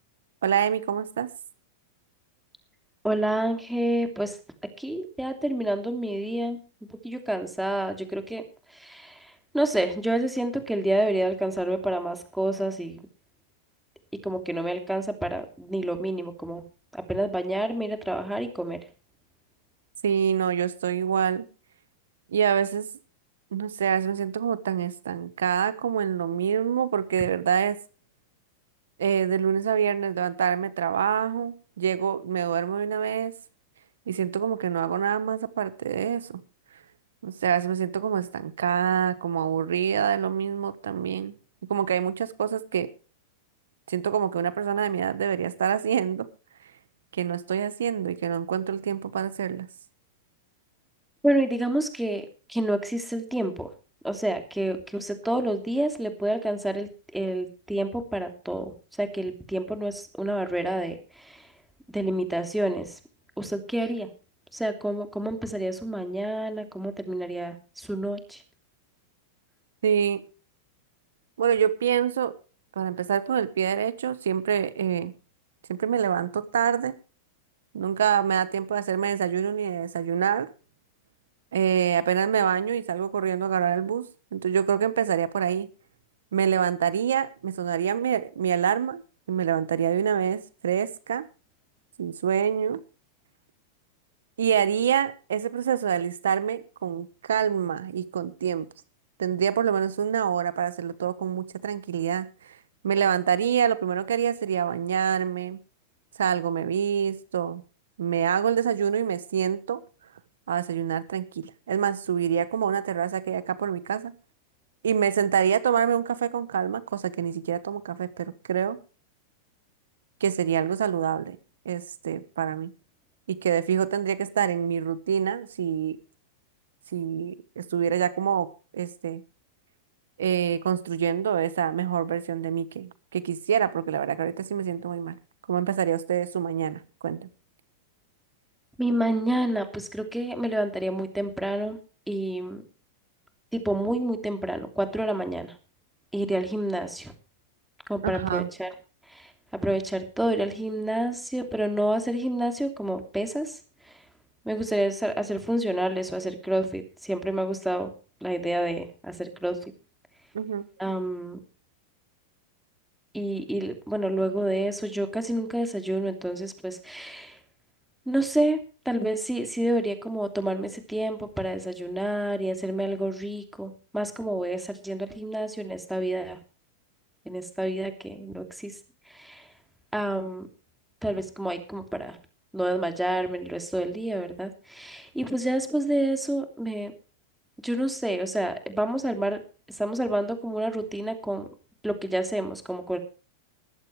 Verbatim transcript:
Hola Emi, ¿cómo estás? Hola Ángel, pues aquí ya terminando mi día, un poquillo cansada. Yo creo que, no sé, yo a veces siento que el día debería alcanzarme para más cosas y, y como que no me alcanza para ni lo mínimo, como apenas bañarme, ir a trabajar y comer. Sí, no, yo estoy igual. Y a veces, no sé, a veces me siento como tan estancada como en lo mismo, porque de verdad es eh, de lunes a viernes levantarme, trabajo, llego, me duermo de una vez y siento como que no hago nada más aparte de eso. O sea, a veces me siento como estancada, como aburrida de lo mismo también. Y como que hay muchas cosas que siento como que una persona de mi edad debería estar haciendo, que no estoy haciendo y que no encuentro el tiempo para hacerlas. Bueno, y digamos que, que no existe el tiempo, o sea, que, que usted todos los días le puede alcanzar el, el tiempo para todo, o sea, que el tiempo no es una barrera de, de limitaciones. ¿Usted qué haría? O sea, ¿cómo, cómo empezaría su mañana? ¿Cómo terminaría su noche? Sí, bueno, yo pienso, para empezar con el pie derecho, siempre, eh, siempre me levanto tarde, nunca me da tiempo de hacerme desayuno ni de desayunar, eh, apenas me baño y salgo corriendo a agarrar el bus, entonces yo creo que empezaría por ahí. Me levantaría, me sonaría mi, mi alarma y me levantaría de una vez, fresca, sin sueño, y haría ese proceso de alistarme con calma y con tiempo. Tendría por lo menos una hora para hacerlo todo con mucha tranquilidad. Me levantaría, lo primero que haría sería bañarme, salgo, me visto, me hago el desayuno y me siento a desayunar tranquila. Es más, subiría como a una terraza que hay acá por mi casa y me sentaría a tomarme un café con calma, cosa que ni siquiera tomo café, pero creo que sería algo saludable, este, para mí. Y que de fijo tendría que estar en mi rutina si, si estuviera ya como, este, eh, construyendo esa mejor versión de mí que, que quisiera, porque la verdad que ahorita sí me siento muy mal. ¿Cómo empezaría usted su mañana? Cuéntame. Mi mañana, pues creo que me levantaría muy temprano y tipo muy, muy temprano, cuatro de la mañana. Iré al gimnasio, como para Ajá. aprovechar, aprovechar todo, ir al gimnasio, pero no hacer gimnasio como pesas. Me gustaría hacer, hacer funcionales o hacer CrossFit. Siempre me ha gustado la idea de hacer CrossFit. Ujú. Am, y, y bueno, luego de eso, yo casi nunca desayuno, entonces pues no sé, tal vez sí, sí debería como tomarme ese tiempo para desayunar y hacerme algo rico, más como voy a estar yendo al gimnasio en esta vida, en esta vida que no existe. Am, Tal vez como hay como para no desmayarme el resto del día, ¿verdad? Y pues ya después de eso, me, yo no sé, o sea, vamos a armar, estamos armando como una rutina con lo que ya hacemos, como con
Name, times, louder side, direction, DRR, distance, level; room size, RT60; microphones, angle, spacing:
voice 1, 0.4-1.3 20.0-21.4 22.3-22.9 23.5-27.8 29.0-33.3 34.1-36.4 37.2-41.3 41.7-42.9 43.9-46.3 47.1-49.7 69.8-70.2 71.4-72.3 72.8-75.1 75.7-76.9 77.7-80.5 81.5-84.0 84.3-85.7 86.3-89.0 89.3-91.3 92.0-92.8 94.4-98.7 99.2-102.6 102.8-105.6 106.2-107.6 108.0-109.8 110.5-114.1 114.8-118.8 120.2-121.4 121.6-122.7 123.3-126.0 126.9-128.5 128.7-129.2 130.2-135.2 135.5-137.3 148.0-148.5 160.3-160.6, right 8 dB, 90° right, 14 dB, 1.0 m, -26 dB
voice 2, 3.0-4.4 4.8-6.6 7.0-8.4 8.7-13.0 14.2-16.6 16.9-18.8 51.2-53.7 54.0-58.7 59.0-61.5 61.9-63.0 63.4-64.1 64.5-68.4 138.8-141.8 142.1-142.6 143.5-145.5 146.1-147.1 147.9-148.7 149.1-149.3 149.6-153.6 154.4-157.9 158.2-159.7 160.8-161.4 163.1-167.4 168.1-168.6 168.8-176.4 177.2-178.7 179.1-179.5 179.9-180.5 181.0-182.2 182.5-186.9 187.6-189.4 189.8-191.5 191.8-193.0, right 1 dB, 5° right, 6 dB, 3.0 m, -28 dB
20.5 x 8.0 x 4.7 m, 0.36 s
hypercardioid pair, 125°, 0 cm